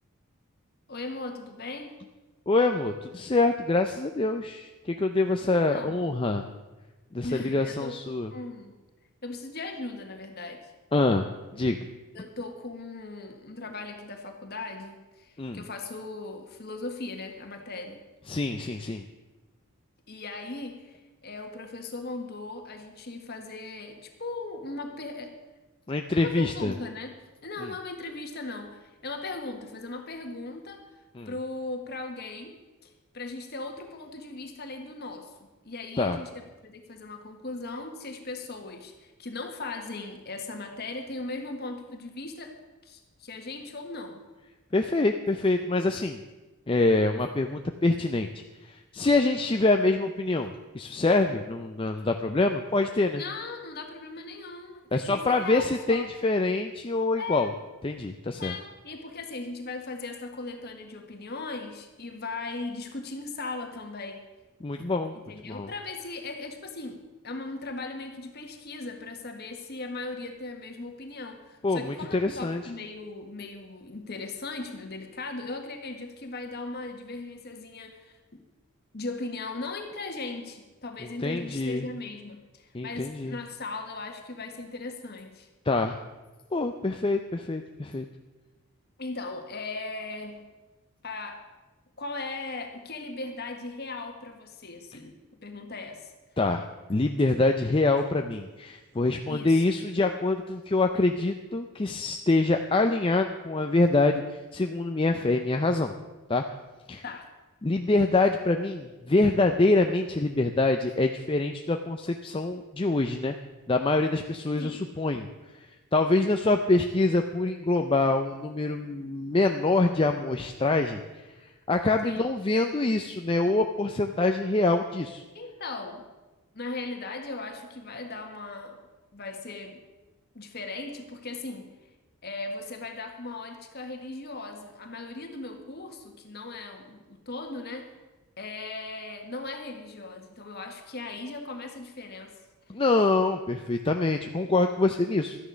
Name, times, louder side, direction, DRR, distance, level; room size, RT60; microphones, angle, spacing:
voice 1, 0.9-1.9 5.5-6.0 7.2-7.9 8.3-8.8 9.2-10.7 12.1-18.0 20.1-25.3 26.1-30.8 31.2-32.6 32.8-35.3 35.6-42.6 42.8-44.2 53.1-56.1 57.2-57.5 58.4-64.2 65.1-78.4 78.9-85.5 89.0-90.4 91.0-91.4 92.0-95.2 95.4-96.1 99.3-99.7 107.0-107.3 114.6-114.9 122.0-122.2 125.3-126.1 126.5-128.8 129.1-129.8 130.3-131.7 132.2-137.9 138.4-142.4, left 3 dB, 45° left, 4 dB, 1.7 m, -38 dB
voice 2, 2.5-6.5 7.1-8.3 10.9-11.8 15.4-15.6 18.3-19.0 25.9-26.7 31.2-31.3 36.0-36.2 44.7-46.2 46.7-48.3 48.7-53.2 54.9-57.5 57.8-58.5 64.6-65.1 65.5-65.7 71.6-72.6 81.2-81.9 82.7-83.3 85.7-85.9 86.5-88.1 96.4-96.6 96.9-104.2 104.5-105.9 106.3-106.4 106.9-107.0 107.6-113.3 113.7-115.3 115.9-121.2 121.7-125.2 142.7-145.4, left 2 dB, 25° left, 5 dB, 0.5 m, -25 dB
13.0 x 10.0 x 6.3 m, 1.2 s
head